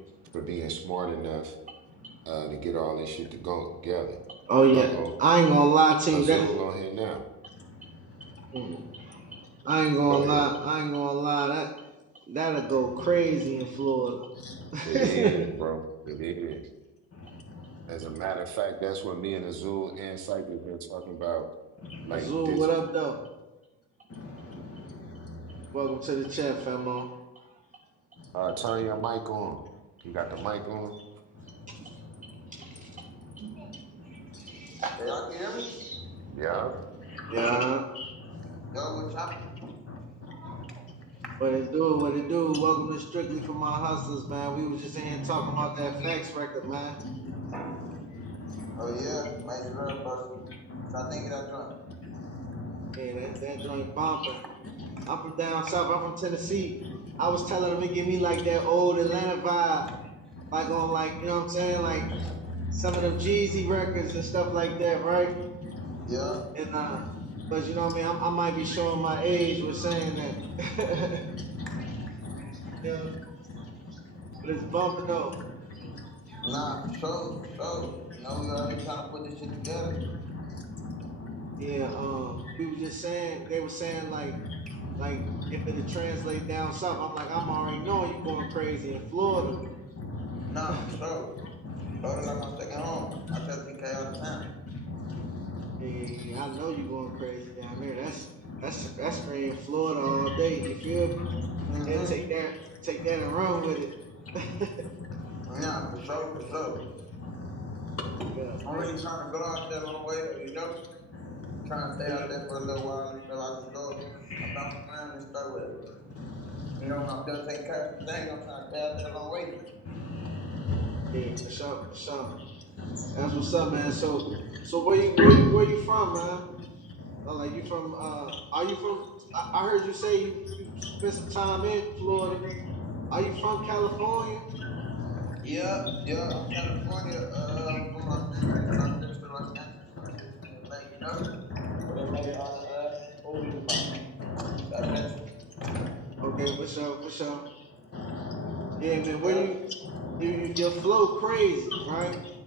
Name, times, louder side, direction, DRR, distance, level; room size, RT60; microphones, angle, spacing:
voice 1, 0.3-1.6 2.3-4.2 4.7-5.1 6.1-7.2 10.1-10.4 14.8-16.7 17.9-21.5 22.0-22.7 28.3-29.6 30.0-30.9 36.3-36.7, right 8 dB, 60° right, 7 dB, 0.7 m, -32 dB
voice 2, 4.5-4.9 5.2-6.4 8.5-9.2 9.6-11.7 12.3-14.3 14.7-15.3 22.1-23.2 25.7-27.1 31.7-32.0 32.5-33.0 33.4-35.0 35.4-36.4 37.2-37.8 41.4-47.0 52.9-54.4 55.1-56.7 57.2-59.9 60.5-62.1 62.7-65.3 66.6-67.1 67.5-71.2 72.8-73.1 74.4-75.3 81.6-84.3 85.0-85.2 85.5-89.5 90.7-90.8 95.8-98.3 98.6-101.1 101.9-102.5 102.8-103.9 104.3-104.7 108.4-108.9 112.1-112.3 121.1-122.5 122.9-126.6 127.2-129.0 129.3-132.4 133.1-134.4 142.1-142.4 146.2-147.4 148.8-149.6 150.2-152.1, right 5 dB, 20° right, 4 dB, 0.6 m, -28 dB
voice 3, 8.2-8.5 9.1-9.2 14.4-14.7 17.1-17.9 21.9-22.1 24.1-25.8 31.4-31.5 33.6-33.7 34.1-34.4 37.2-37.5 38.0-38.8 39.9-40.0 40.4-40.6 43.3-43.5 44.3-44.6 45.0-45.6 46.0-46.1 46.6-46.7 47.0-48.8 50.7-51.0 52.0-53.9 54.8-55.1 57.1-57.2 60.4-60.5 61.6-62.1 62.4-62.9 63.5-63.6 65.7-66.1 66.7-67.0 67.3-67.9 69.8-70.8 71.3-73.1 73.5-73.7 74.2-74.7 75.8-76.0 76.3-76.6 78.3-78.8 79.4-79.5 79.9-82.4 83.9-84.0 84.2-86.7 87.3-88.0 88.6-89.0 89.3-89.5 89.9-90.9 91.6-92.4 92.9-93.0 93.3-93.4 94.7-96.5 97.1-97.2 97.6-98.1 98.4-99.2 100.2-100.7 101.0-102.1 104.3-104.6 105.1-105.6 107.2-108.2 111.1-111.7 114.3-114.7 116.2-116.8 119.9-121.4 122.2-122.3 122.8-123.5 125.2-125.3 127.0-127.7 128.3-128.4 130.7-131.5 132.0-133.3 133.5-135.4 136.2-138.9 140.0-140.2 141.1-142.2 143.3-145.0 145.6-145.9 146.2-146.5 147.9-149.1 149.8-150.4 150.8-150.9 152.0-152.2, left 2 dB, 35° left, 2 dB, 1.4 m, -34 dB
voice 4, 34.0-34.6 35.0-35.7 38.7-39.8 40.3-40.8 41.2-41.3 47.5-50.4 50.9-51.7 53.7-53.8 55.0-55.1 55.6-55.8 62.1-62.3 62.9-63.0 66.1-66.4 68.5-68.9 71.7-73.0 73.6-74.0 74.3-74.7 75.7-80.0 82.5-82.7 90.5-91.3 91.9-94.4 101.6-102.2 105.5-106.7 108.2-108.3 108.6-110.7 111.6-113.9 114.4-115.7 116.8-119.5 135.1-138.4 138.8-141.2 141.9-143.0 143.2-143.8 144.3-145.2 145.6-145.8 149.2-149.4, left 1 dB, ahead, -1 dB, 2.6 m, -36 dB
9.3 x 4.0 x 3.8 m, 1.0 s
hypercardioid pair, 55°, 40 cm